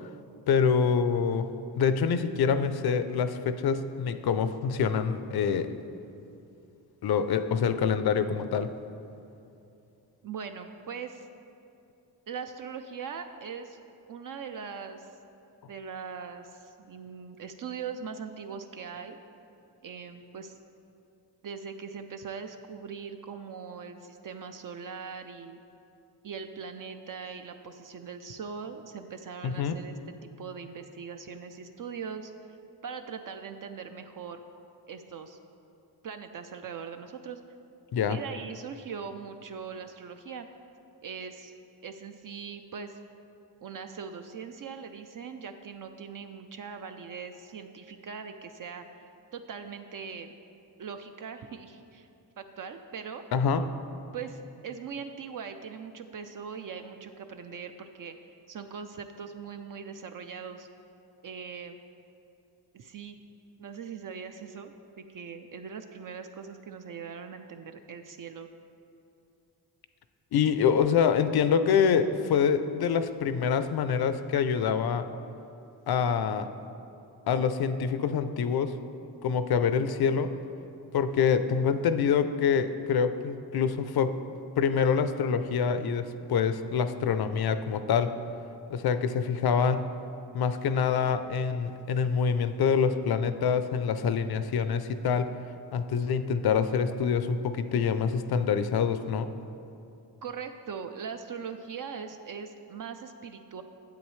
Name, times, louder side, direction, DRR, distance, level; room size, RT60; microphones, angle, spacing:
voice 1, 0.5-1.5 1.8-5.7 7.0-8.7 29.4-29.8 37.9-38.2 53.3-53.7 70.3-75.1 75.9-76.5 77.3-78.7 79.2-80.3 80.9-84.2 84.6-88.1 88.7-89.9 90.3-95.3 95.7-99.3, left 6 dB, 65° left, 11 dB, 0.5 m, -26 dB
voice 2, 10.2-11.3 12.3-13.8 14.1-15.1 15.7-19.2 19.8-20.6 21.4-25.6 26.2-29.9 30.4-32.6 32.8-34.4 34.9-35.4 36.0-37.4 38.1-40.5 41.0-41.5 41.8-43.0 43.6-50.3 50.8-52.1 52.4-53.2 54.1-58.2 58.5-60.7 61.2-61.8 62.7-63.2 63.6-68.5 100.2-103.6, right 6 dB, 50° right, 7 dB, 0.5 m, -41 dB
10.5 x 8.1 x 3.1 m, 2.7 s
cardioid pair, 100°, 42 cm